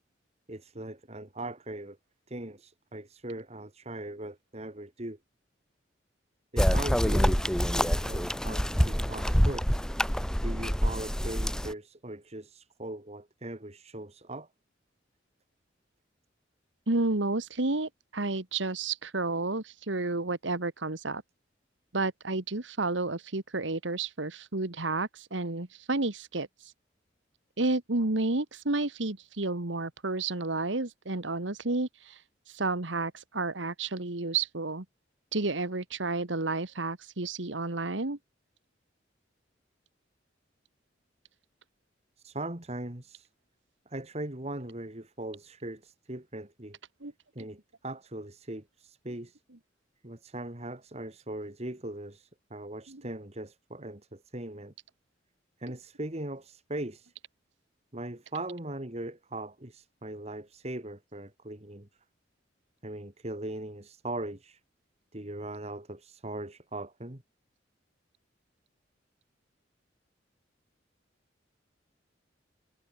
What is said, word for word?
It's like an archive of things I swear I'll try but never do. It's Yeah, it's probably gonna be pretty windy actually. good. Do you follow creators or just scroll whatever shows up? Mm, Mostly, I just scroll through whatever comes up, but I do follow a few creators for food hacks and funny skits. It makes my feed feel more personalized, and honestly, some hacks are actually useful. Do you ever try the life hacks you see online? Sometimes. I tried one where you fold shirts differently and it actually saves space. But some hacks are so ridiculous, I watch them just for entertainment. And speaking of space, my file manager app is my lifesaver for cleaning. I mean, cleaning storage. Do you run out of storage often?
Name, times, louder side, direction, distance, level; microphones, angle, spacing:
voice 1, 0.5-2.0 2.3-5.2 6.5-9.7 10.4-14.5 42.2-43.3 43.9-46.8 47.3-49.4 50.0-54.7 55.6-57.1 57.9-61.9 62.8-64.6 65.1-67.2, right 1 dB, 35° right, 2.5 m, -40 dB
sound 1, 6.6-11.7, equal, 5° left, 1.6 m, -26 dB
voice 2, 16.9-21.2 21.9-26.7 27.6-34.9 35.3-38.2 47.0-47.1 52.9-53.0, right 2 dB, 80° right, 1.8 m, -31 dB
head